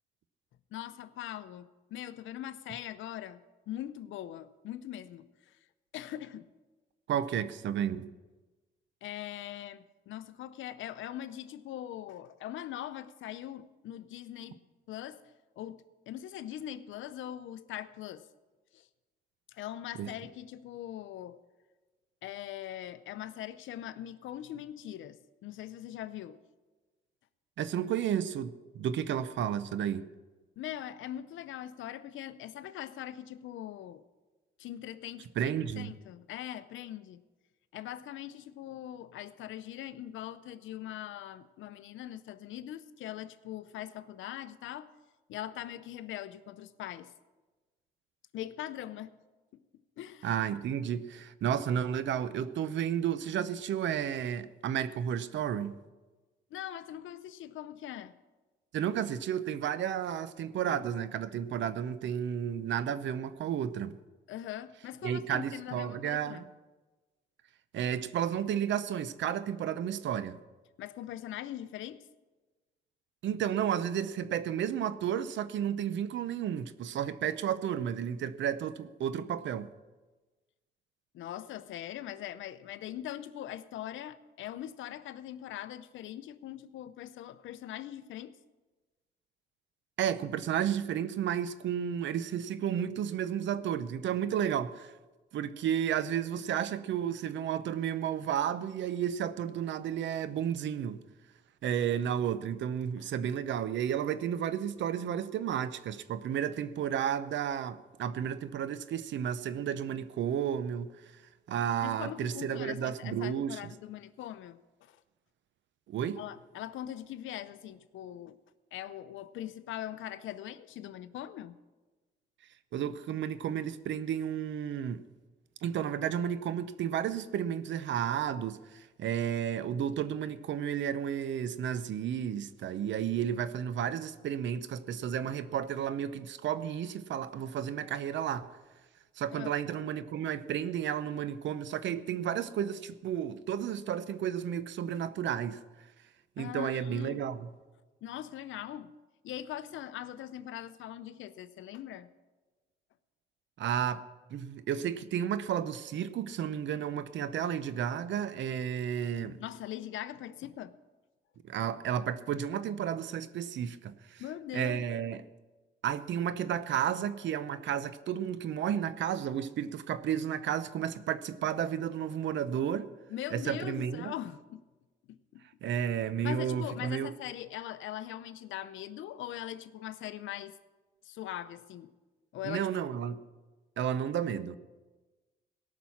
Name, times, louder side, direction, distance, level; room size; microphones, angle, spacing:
voice 1, 0.7-5.6 5.9-6.5 9.0-14.6 14.9-15.2 15.6-18.3 18.7-18.9 19.5-21.4 22.2-26.4 30.6-34.0 34.6-37.2 37.7-44.9 45.3-47.1 48.3-49.1 49.5-49.6 50.0-50.3 56.5-58.1 64.3-66.5 70.8-72.1 81.1-88.4 103.0-103.1 111.8-115.0 116.2-118.4 118.7-121.6 139.3-139.5 146.4-147.2 148.0-148.9 149.2-152.1 159.2-160.8 164.2-164.8 173.1-174.6 175.1-175.4 176.2-180.6 181.0-181.9 182.3-182.7, left 12 dB, 80° left, 0.6 m, -41 dB
voice 2, 7.1-8.1 20.0-20.1 27.6-30.1 35.4-35.9 50.2-55.8 58.7-64.0 65.0-66.4 67.7-70.4 73.2-79.7 90.0-94.9 95.3-101.0 101.6-111.2 111.5-113.6 115.9-116.2 122.7-125.0 125.6-138.5 139.2-145.6 146.4-147.5 153.6-154.0 154.3-159.4 161.5-164.2 164.5-165.2 165.8-172.9 173.3-174.1 175.6-177.1 182.4-183.2 183.8-184.6, right 9 dB, 70° right, 0.7 m, -32 dB
17.5 x 6.1 x 7.2 m
cardioid pair, 90°, 20 cm